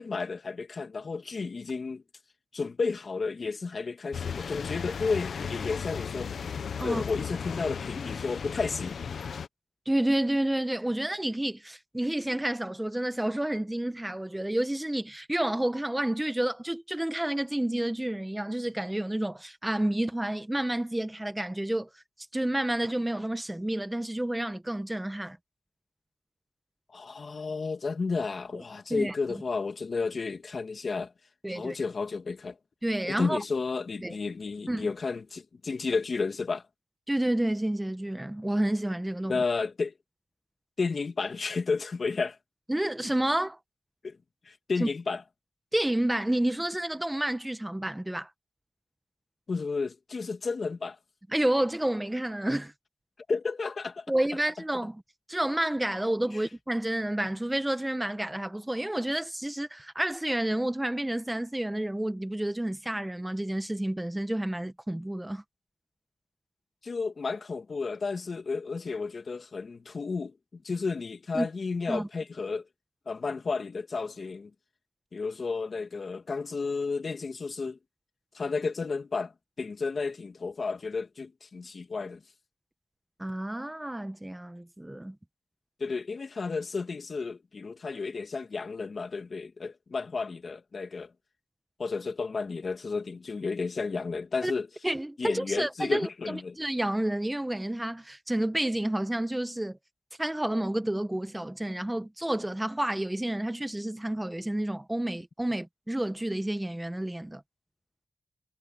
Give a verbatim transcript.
买了还没看，然后剧已经准备好了，也是还没开始。我总觉得，因为也也像你说，呃，我一直听到的评语说不太行。对对对对对，我觉得你可以，你可以先看小说，真的小说很精彩，我觉得，尤其是你越往后看，哇，你就会觉得就就跟看那个进击的巨人一样，就是感觉有那种啊谜团慢慢揭开的感觉，就就慢慢的就没有那么神秘了，但是就会让你更震撼。哦，真的啊，哇，这对个的话，我真的要去看一下，对对好久好久没看。对，诶，然后对你说，你对，你你你有嗯，看进《进击的巨人》是吧？对对对，进击的巨人，我很喜欢这个动漫。那电电影版你觉得怎么样？嗯，什么什么电影版电影版？你你说的是那个动漫剧场版对吧？不是不是，就是真人版。哎呦，这个我没看呢。我一般这种这种漫改的我都不会去看真人版，除非说真人版改的还不错，因为我觉得其实二次元人物突然变成三次元的人物，你不觉得就很吓人吗？这件事情本身就还蛮恐怖的。就蛮恐怖的，但是而而且我觉得很突兀，就是你他嗯硬要嗯配合呃漫画里的造型，比如说那个《钢之炼金术师》，他那个真人版顶着那一挺头发，觉得就挺奇怪的。啊，这样子。对对，因为他的设定是，比如他有一点像洋人嘛，对不对？呃，漫画里的那个，或者是动漫里的设定就有一点像洋人，但是对，他演就是他就员是一个日是个本人。明是洋人，因为我感觉他整个背景好像就是参考了某个德国小镇，然后作者他画有一些人，他确实是参考有一些那种欧美欧美热剧的一些演员的脸的。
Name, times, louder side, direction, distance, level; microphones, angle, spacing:
voice 1, 0.0-2.0 2.5-6.3 6.8-9.0 26.9-31.1 31.5-32.6 33.0-36.6 39.3-39.9 40.8-42.4 44.0-44.2 44.5-45.2 49.5-51.0 53.3-54.1 56.3-56.4 66.8-72.6 73.1-74.5 75.1-77.8 78.3-79.3 79.6-82.2 85.8-91.1 91.8-94.7 95.2-96.6, left 4 dB, 55° left, 2.7 m, -32 dB
sound 1, 4.1-9.5, left 6 dB, 80° left, 1.0 m, -35 dB
voice 2, 9.9-21.9 22.3-25.4 28.9-29.4 31.4-31.8 32.8-33.4 34.0-34.2 34.7-34.9 37.1-39.4 42.7-43.6 44.8-44.9 45.7-48.3 51.3-52.7 54.1-55.0 55.3-65.4 71.3-71.5 71.9-72.1 83.2-85.1 94.4-94.5 94.8-99.8 100.2-107.4, right 1 dB, 10° right, 1.2 m, -30 dB
wide cardioid pair, 90°, 0 cm